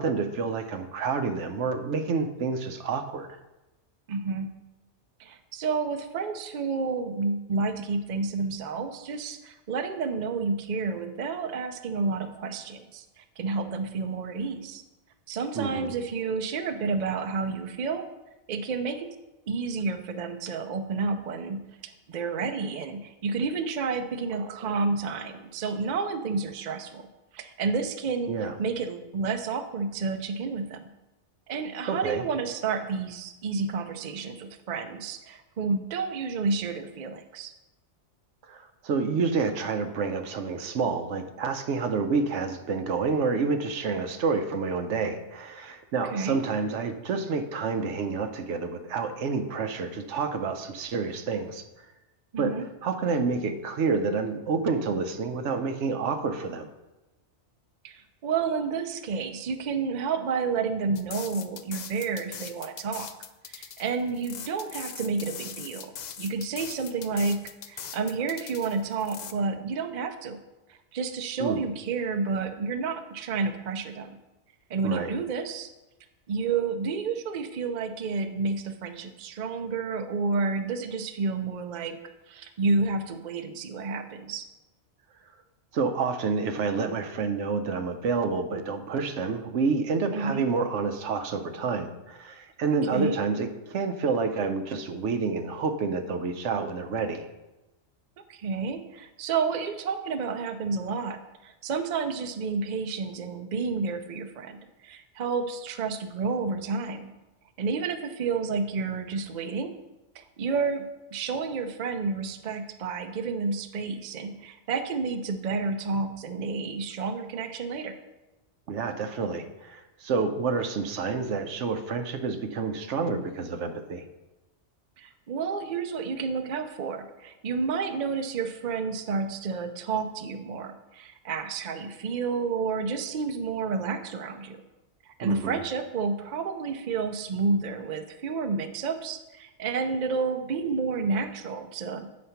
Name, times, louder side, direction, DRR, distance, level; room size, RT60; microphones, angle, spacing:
voice 1, 0.0-3.3 15.6-15.9 24.4-24.7 28.3-28.6 31.9-32.2 38.5-51.6 52.4-56.7 71.4-71.6 74.8-75.1 85.7-97.3 118.7-124.0 135.2-135.6, right 4 dB, 80° right, 7 dB, 1.0 m, -29 dB
voice 2, 4.1-4.5 5.2-14.8 15.3-18.0 18.5-19.1 19.5-21.6 22.1-27.1 27.3-28.3 28.6-30.9 31.5-37.5 45.9-46.4 52.3-52.6 57.8-63.1 63.5-65.9 66.2-67.4 67.7-70.4 70.7-74.2 74.7-75.7 76.3-82.0 82.3-84.5 90.1-90.4 92.7-93.2 98.3-107.1 107.6-109.7 110.1-110.9 111.1-117.9 125.0-134.6 135.2-142.1, right 4 dB, 50° right, 7 dB, 0.6 m, -30 dB
sound 1, 60.9-69.3, left 8 dB, 65° left, 0.4 m, -41 dB
8.3 x 4.2 x 5.7 m, 1.0 s
omnidirectional pair, 1.2 m